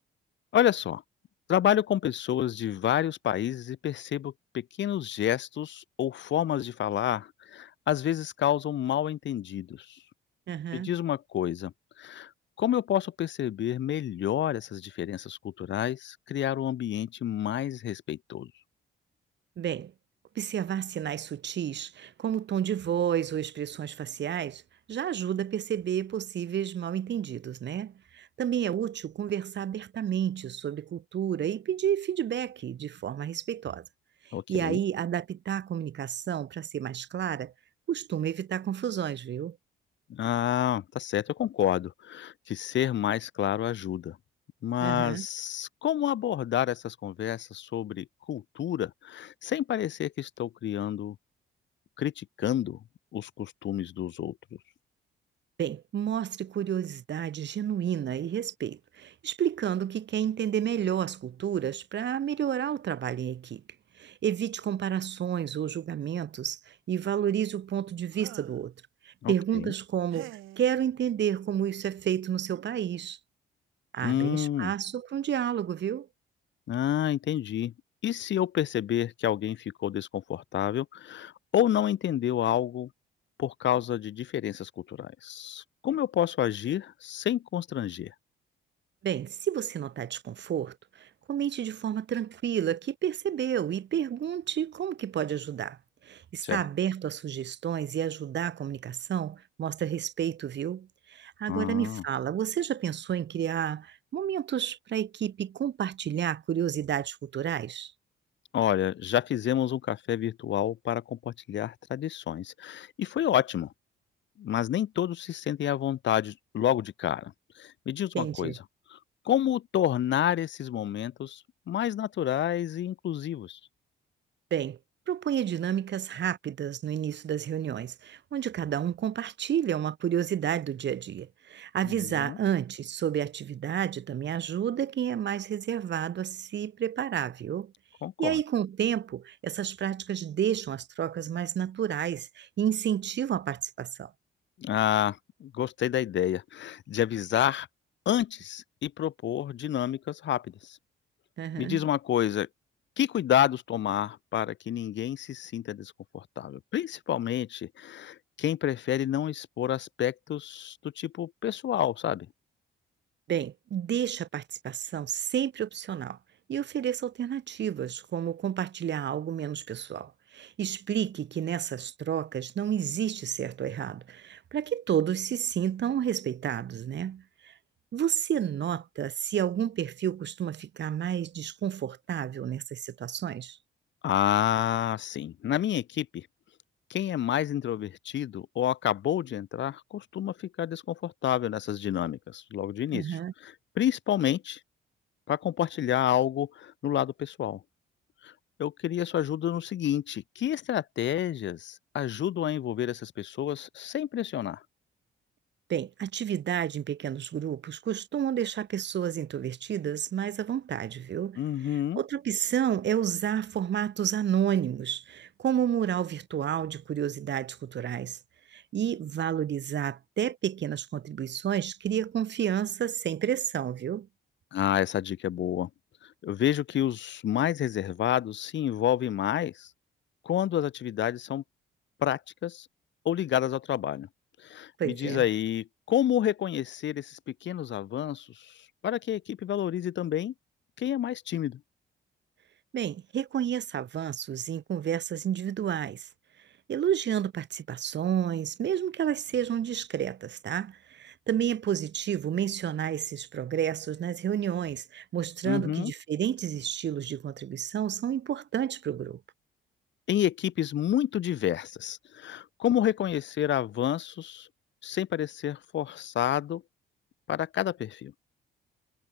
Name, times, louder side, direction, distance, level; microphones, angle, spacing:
voice 1, 0.5-1.0 1.5-10.0 10.7-12.3 12.6-18.5 34.3-34.8 40.1-44.2 44.6-51.2 52.0-52.8 53.1-54.3 69.2-69.7 74.0-74.7 76.7-77.7 78.0-82.9 83.4-88.1 96.4-96.7 101.5-102.0 108.5-113.7 114.4-118.6 118.9-119.0 119.3-123.6 131.8-132.4 138.0-138.4 144.6-147.7 148.1-150.8 151.5-152.5 153.0-162.3 184.0-186.3 186.9-194.6 195.3-197.6 198.2-198.3 198.6-204.6 211.4-212.0 224.5-225.7 226.2-229.7 230.3-231.4 232.0-232.7 233.1-234.1 234.4-238.5 238.8-240.3 240.8-241.6 255.4-255.9 260.1-264.5 264.8-266.6 267.3-268.1, left 11 dB, 70° left, 2.1 m, -29 dB
voice 2, 10.5-10.9 19.6-19.9 20.4-24.6 24.9-33.8 34.5-37.5 37.9-39.6 44.8-45.3 55.6-63.6 64.0-68.7 69.0-73.2 73.9-76.1 89.0-95.8 96.0-107.9 118.1-118.6 124.5-124.8 125.1-137.7 138.2-144.1 151.4-151.8 163.3-166.2 166.5-177.5 177.9-183.6 192.9-193.3 205.7-211.4 212.0-218.2 218.5-224.1 234.8-235.2 242.7-246.1 246.7-259.2, right 10 dB, 65° right, 4.0 m, -30 dB
sound 1, 68.1-68.7 70.1-70.6 72.0-72.2 72.5-72.8, right 15 dB, 90° right, 6.3 m, -46 dB
cardioid pair, 90°, 20 cm